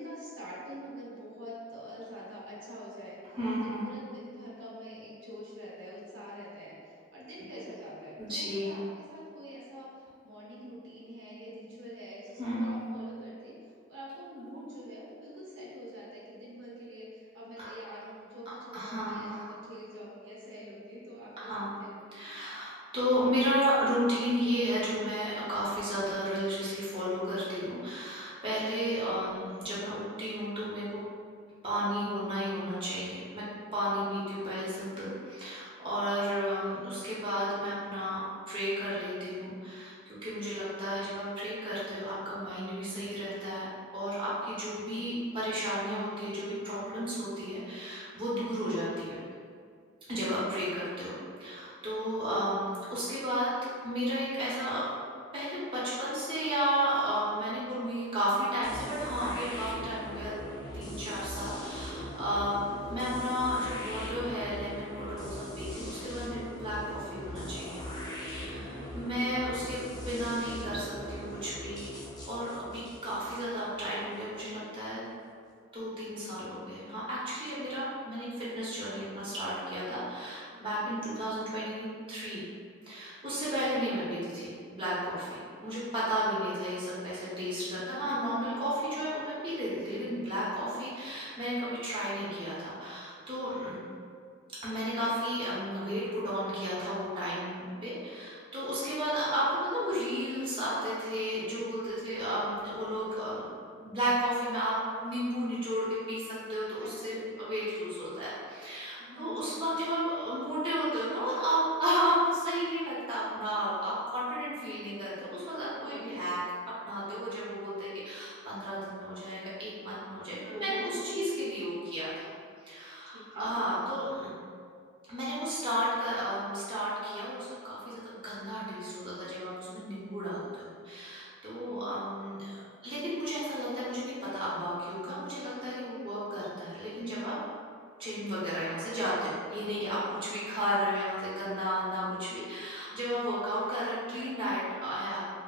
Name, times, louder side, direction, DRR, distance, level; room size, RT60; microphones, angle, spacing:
voice 1, 0.0-8.8 9.1-9.9 10.2-13.5 13.9-22.3 68.7-69.2 80.5-80.9 87.8-88.2 106.8-107.3 109.0-109.6 115.7-116.2 120.4-121.1 123.1-123.5 131.6-131.9, equal, 85° right, -6 dB, 0.7 m, -46 dB
voice 2, 3.3-3.9 8.2-8.7 12.4-12.8 17.6-17.7 18.5-19.6 21.4-21.7 22.1-31.0 31.6-33.4 33.7-38.2 38.5-43.7 43.9-49.2 50.1-53.5 53.8-55.0 55.3-60.3 60.7-67.8 68.3-71.9 72.2-75.0 75.7-82.4 82.8-93.8 94.6-116.4 116.7-122.3 122.6-124.3 125.1-137.4 138.0-145.2, equal, 25° right, -9 dB, 0.7 m, -33 dB
sound 1, 58.6-74.4, equal, 20° left, 0.3 m, -40 dB
3.1 x 2.2 x 2.4 m, 2.2 s
head